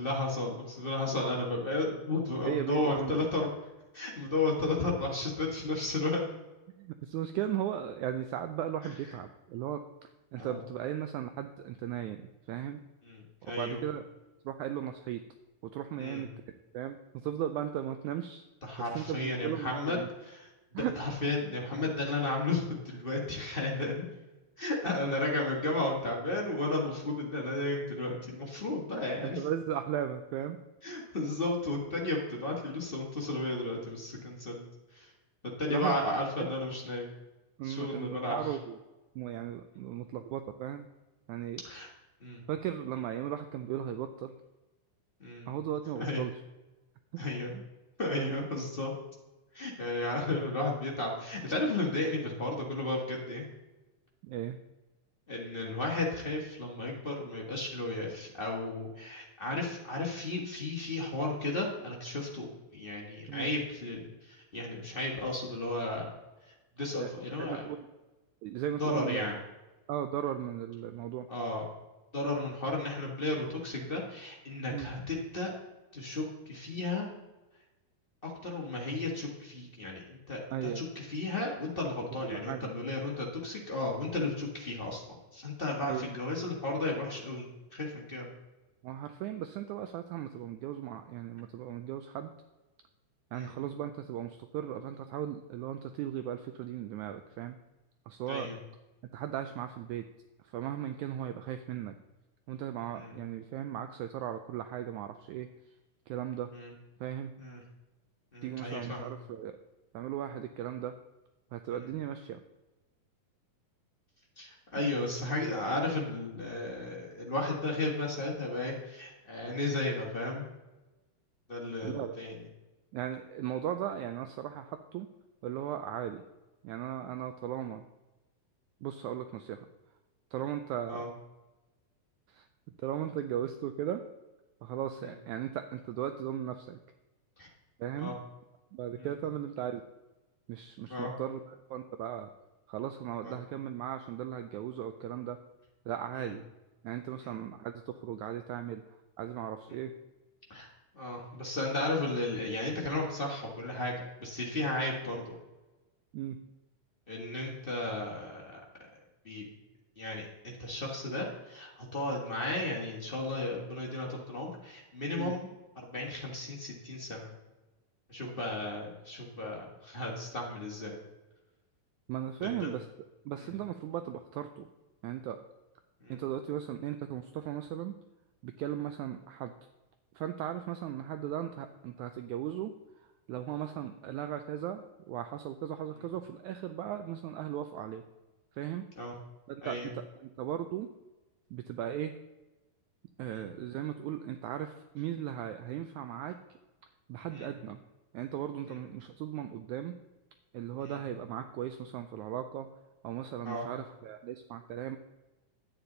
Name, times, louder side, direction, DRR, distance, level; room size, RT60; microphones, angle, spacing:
voice 1, 0.0-3.5 3.9-6.2 10.4-10.6 13.0-13.8 16.0-16.2 18.6-24.0 24.6-29.4 30.8-34.6 34.9-35.1 35.6-37.1 37.6-38.6 41.6-41.9 42.2-42.4 45.2-45.5 45.9-46.3 47.2-47.5 48.0-48.9 49.5-53.4 55.3-66.1 66.4-67.6 68.8-69.3 71.3-71.7 72.1-75.5 75.9-77.1 78.2-88.3 93.3-93.5 98.3-98.6 102.9-103.2 106.5-106.7 107.4-107.6 108.3-109.1 114.4-120.5 121.5-122.3 130.9-131.1 135.0-135.1 137.4-137.5 138.0-138.1 138.9-139.1 140.9-141.1 143.2-143.4 146.2-146.3 147.2-147.4 149.7-149.8 150.5-150.7 150.9-153.9 154.2-155.4 157.1-158.6 159.2-159.4 160.0-165.5 165.7-167.3 168.1-170.9 172.4-172.7 173.4-173.5 176.0-176.2 189.0-189.1 189.6-189.9 193.3-193.4 197.3-197.5 200.8-201.0 203.4-203.7, left 2 dB, 45° left, -2 dB, 0.7 m, -34 dB
voice 2, 1.1-1.4 2.4-3.3 6.8-12.8 13.4-14.0 14.4-15.2 15.6-16.3 16.7-18.4 18.8-20.1 20.7-20.9 28.9-30.6 35.7-36.0 36.4-36.5 37.6-38.8 39.1-40.9 41.3-41.6 42.5-44.4 45.5-46.3 47.1-47.2 47.5-47.6 48.2-48.5 54.2-54.6 63.3-63.5 67.0-67.1 67.4-67.9 68.4-69.3 69.9-71.3 74.7-74.9 80.5-80.8 82.3-82.7 85.9-86.2 88.8-92.3 93.3-97.6 98.1-98.5 99.1-100.0 100.4-101.9 102.5-105.5 106.1-106.5 107.0-107.3 108.4-109.6 109.9-111.0 111.5-112.4 114.8-114.9 121.8-122.2 122.9-125.1 125.4-126.2 126.6-127.8 128.8-129.7 130.3-131.0 132.3-132.5 132.8-134.1 134.6-136.8 137.8-138.1 138.7-139.8 140.5-142.3 142.7-145.4 145.8-146.4 146.8-148.8 149.2-149.9 156.1-156.4 165.1-165.3 172.1-172.9 173.2-174.7 175.0-175.4 176.1-177.9 178.4-179.5 180.1-188.0 188.5-188.8 189.5-190.9 191.5-192.2 193.2-196.4 197.1-197.8 198.1-199.9 200.5-202.7 203.0-205.0, right 11 dB, 85° right, 8 dB, 1.7 m, -37 dB
11.0 x 9.0 x 3.9 m, 1.1 s
omnidirectional pair, 4.0 m